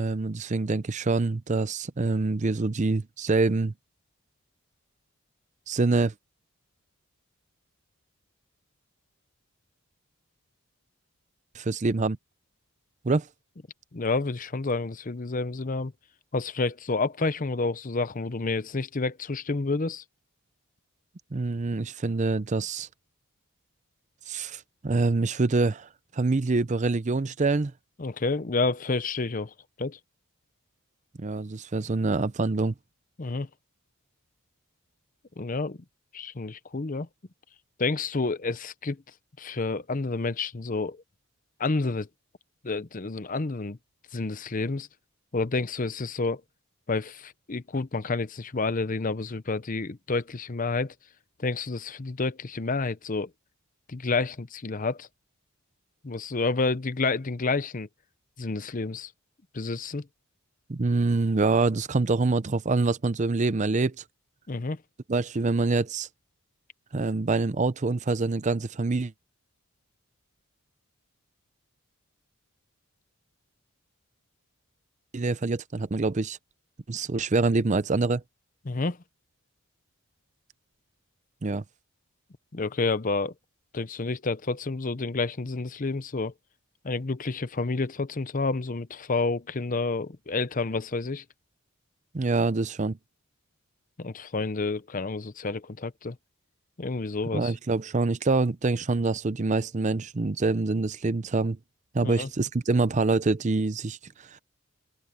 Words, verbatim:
Ähm, und deswegen denke ich schon, dass ähm, wir so dieselben Sinne fürs Leben haben, oder? Ja, würde ich schon sagen, dass wir dieselben Sinne haben. Hast du vielleicht so Abweichungen oder auch so Sachen, wo du mir jetzt nicht direkt zustimmen würdest? Mm, Ich finde, dass ähm, ich würde Familie über Religion stellen. Okay, ja, verstehe ich auch komplett. Ja, das wäre so eine Abwandlung. Mhm. Ja, finde ich cool, ja. Denkst du, es gibt für andere Menschen so andere, äh, so einen anderen Sinn des Lebens? Oder denkst du, es ist so, bei, f- gut, man kann jetzt nicht über alle reden, aber so über die deutliche Mehrheit, denkst du, dass für die deutliche Mehrheit so die gleichen Ziele hat, was so, aber die, glei- den gleichen Sinn des Lebens besitzen? Mm, ja, das kommt auch immer drauf an, was man so im Leben erlebt. Mhm. Zum Beispiel, wenn man jetzt ähm, bei einem Autounfall seine ganze Familie verliert, dann hat man, glaube ich, es so schwerer im Leben als andere. Mhm. Ja. Ja, okay, aber denkst du nicht, der hat trotzdem so den gleichen Sinn des Lebens, so eine glückliche Familie trotzdem zu haben, so mit Frau, Kinder, Eltern, was weiß ich, Ja, das schon. und Freunde, keine Ahnung, soziale Kontakte, irgendwie Ja, sowas. ich glaube schon. Ich glaube, denke schon, dass so die meisten Menschen denselben Sinn des Lebens haben. Aber Mhm. ich, es gibt immer ein paar Leute, die sich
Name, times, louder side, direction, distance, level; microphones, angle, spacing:
voice 1, 0.0-3.7 5.7-6.1 11.5-12.2 13.0-13.3 21.3-22.9 24.3-27.7 31.2-32.7 60.7-64.0 65.1-66.1 66.9-69.1 75.1-76.4 76.9-78.2 81.4-81.6 92.1-93.0 97.3-101.6 101.9-104.0 104.3-104.4, right 3 dB, 35° right, 0.5 m, -25 dB
voice 2, 13.9-15.9 16.3-20.0 28.0-30.0 33.2-33.5 35.4-35.8 36.1-37.1 37.8-39.0 39.4-41.0 41.6-42.1 42.6-43.8 44.1-44.9 45.3-46.4 46.9-50.9 51.4-53.3 53.9-55.1 56.0-57.9 58.4-59.1 59.5-60.1 64.5-64.8 78.6-79.0 82.5-83.3 83.7-86.3 86.8-91.2 94.0-96.2 96.8-97.5 102.0-102.3, left 3 dB, 35° left, 0.7 m, -29 dB
head